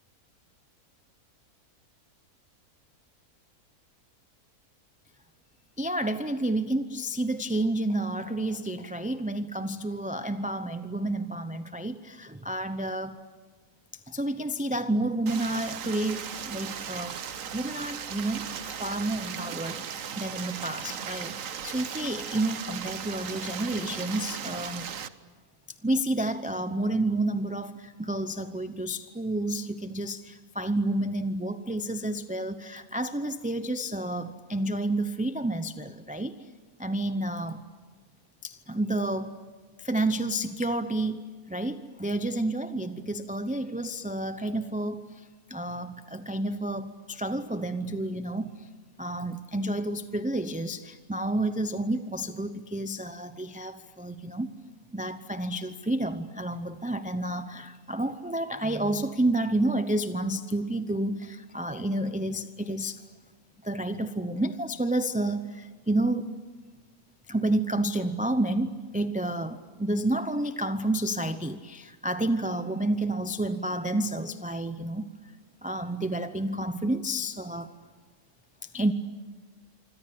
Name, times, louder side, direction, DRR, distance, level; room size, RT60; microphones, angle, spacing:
voice 1, 5.8-13.2 14.1-17.2 17.5-18.5 18.8-24.9 25.8-36.3 36.8-37.6 38.4-39.3 39.8-41.2 41.5-48.7 49.0-54.5 54.9-63.0 63.6-66.3 67.3-75.1 75.6-77.7 78.7-78.9, right 1 dB, 10° right, 10 dB, 0.5 m, -30 dB
Stream, 15.3-25.1, right 8 dB, 60° right, 1.3 m, -37 dB
26.5 x 25.5 x 8.6 m, 1.5 s
omnidirectional pair, 1.6 m